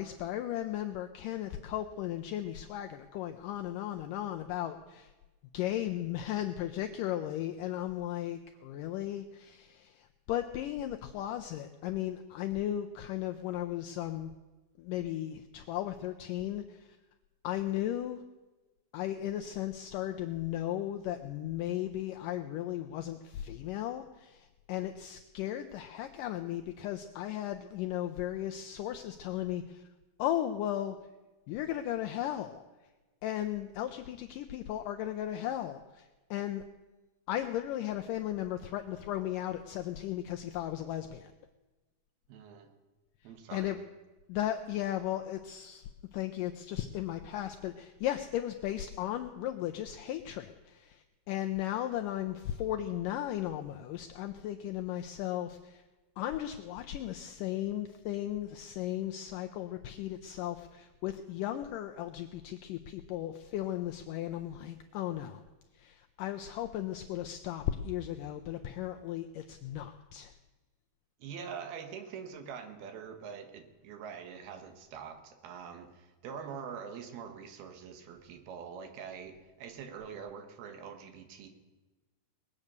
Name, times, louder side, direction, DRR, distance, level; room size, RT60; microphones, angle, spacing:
voice 1, 0.0-5.1 5.5-14.3 14.8-16.9 17.4-18.2 18.9-29.8 30.2-31.0 31.5-32.6 33.2-36.6 37.3-41.3 43.5-43.8 44.3-45.8 46.1-55.8 56.2-65.4 65.8-70.3, left 12 dB, 85° left, 6 dB, 1.9 m, -36 dB
voice 2, 42.3-42.7 43.2-43.8 71.2-81.5, right 7 dB, 80° right, 7 dB, 3.2 m, -44 dB
20.5 x 8.5 x 6.7 m, 1.2 s
omnidirectional pair, 4.4 m